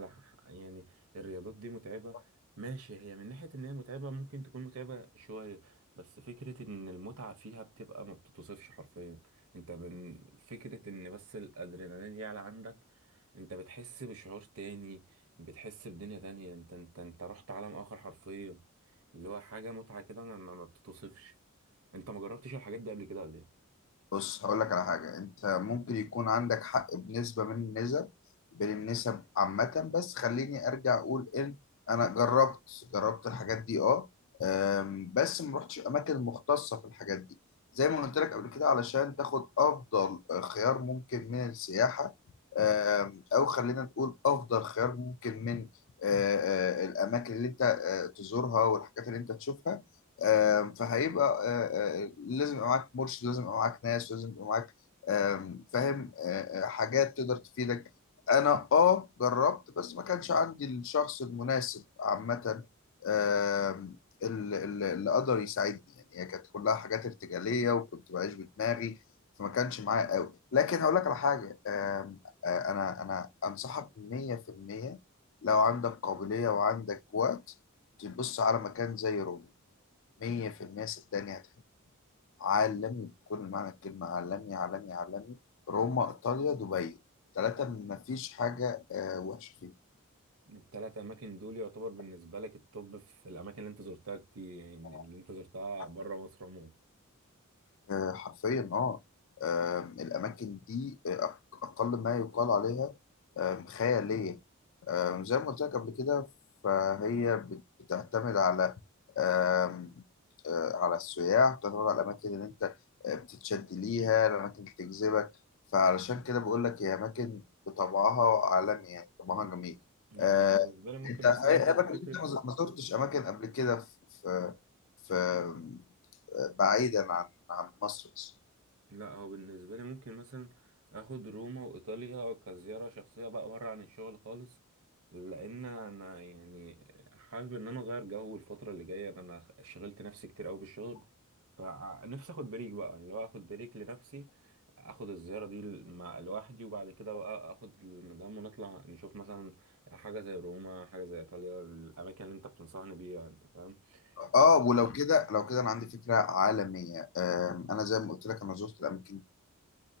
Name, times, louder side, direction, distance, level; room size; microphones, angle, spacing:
voice 1, 0.0-2.1 2.6-9.2 9.5-12.7 13.3-18.6 19.1-21.3 21.9-23.4 90.5-96.7 119.4-119.5 120.1-121.8 122.1-122.2 128.9-130.5 130.9-134.6 135.1-141.0 141.6-144.3 144.8-154.5, right 2 dB, 80° right, 0.8 m, -43 dB
voice 2, 24.1-28.1 28.5-31.6 31.9-34.1 34.4-37.3 37.8-42.1 42.5-45.7 46.0-49.8 50.2-54.7 55.0-57.8 58.3-62.6 63.0-64.0 64.2-65.8 66.1-69.0 69.4-75.0 75.4-77.4 78.0-79.5 80.2-81.4 82.4-85.4 85.7-87.0 87.4-89.7 94.9-95.0 97.9-99.0 99.4-102.9 103.4-104.4 104.9-106.3 106.6-107.6 107.9-108.8 109.2-109.9 110.4-112.7 113.0-115.3 115.7-119.8 120.2-120.7 121.0-123.8 124.2-124.6 125.1-125.8 126.3-128.3 154.2-159.2, left 6 dB, 60° left, 0.4 m, -30 dB
4.0 x 2.7 x 2.6 m
head